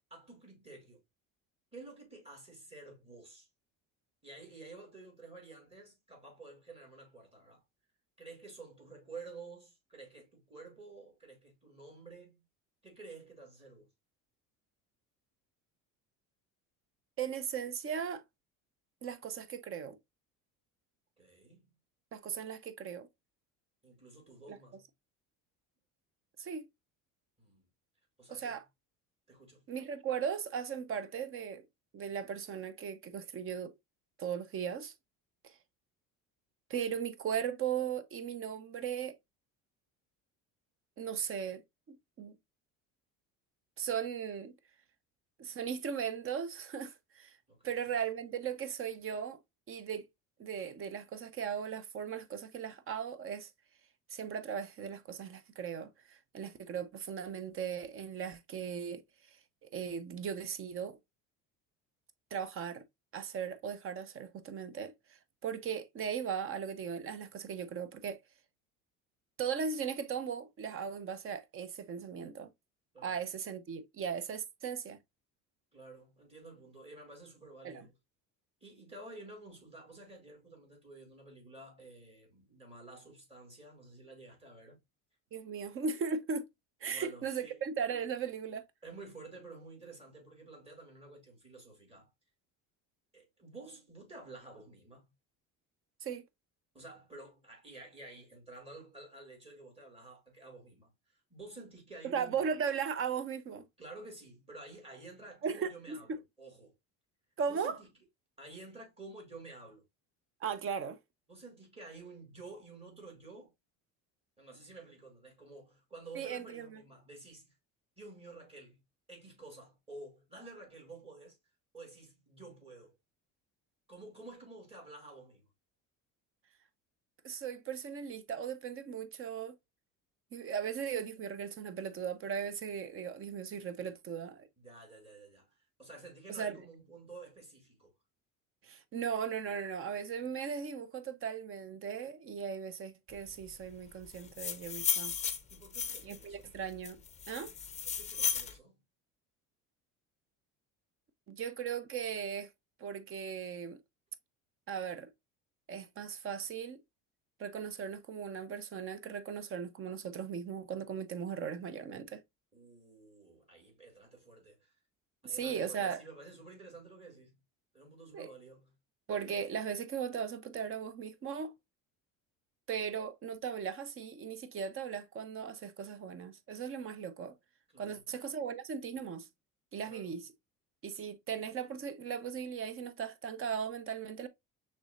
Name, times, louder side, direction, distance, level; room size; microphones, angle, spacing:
voice 1, 0.1-1.0 1.7-3.5 4.2-7.6 8.2-12.4 12.8-13.9 21.2-21.7 23.8-24.9 27.4-27.6 28.2-28.6 29.3-29.7 47.5-47.9 72.9-73.2 75.7-77.9 78.6-84.8 86.9-87.6 88.8-92.1 93.1-95.1 96.7-102.4 103.8-106.7 107.5-107.9 108.4-109.8 111.3-113.5 114.4-117.5 118.0-118.8 119.1-121.4 121.7-123.0 123.9-125.5 134.6-137.9 145.5-146.5 147.8-148.8 162.5-164.8 165.2-167.4 167.7-168.7 177.7-178.0 179.8-180.1, right 3 dB, 15° right, 2.5 m, -51 dB
voice 2, 17.2-18.2 19.0-20.0 22.1-23.1 24.5-24.6 26.4-26.7 28.3-28.6 29.7-31.6 31.9-33.7 34.2-34.9 35.4-35.6 36.7-39.1 41.0-41.6 41.9-42.3 43.8-44.5 45.4-47.4 47.6-49.4 49.7-50.0 50.4-53.5 54.1-59.0 59.3-59.4 59.7-60.9 62.3-62.8 63.1-64.9 65.4-68.2 69.4-72.5 73.0-75.0 77.6-77.8 85.3-86.5 86.8-88.6 96.0-96.2 102.0-103.6 105.4-106.2 107.4-107.8 110.4-111.0 116.2-116.8 127.2-129.6 130.3-134.5 136.3-136.6 138.6-145.2 146.0-147.5 151.3-152.5 152.8-153.8 154.7-155.1 155.7-156.8 157.4-162.2 165.2-166.0 168.1-168.3 169.1-171.5 172.7-177.3 177.8-179.3 179.7-180.3 180.8-184.3, right 7 dB, 40° right, 0.7 m, -37 dB
sound 1, 144.2-146.2 146.8-148.5, left 7 dB, 20° left, 0.6 m, -34 dB
6.0 x 3.3 x 2.4 m
cardioid pair, 125°, 35 cm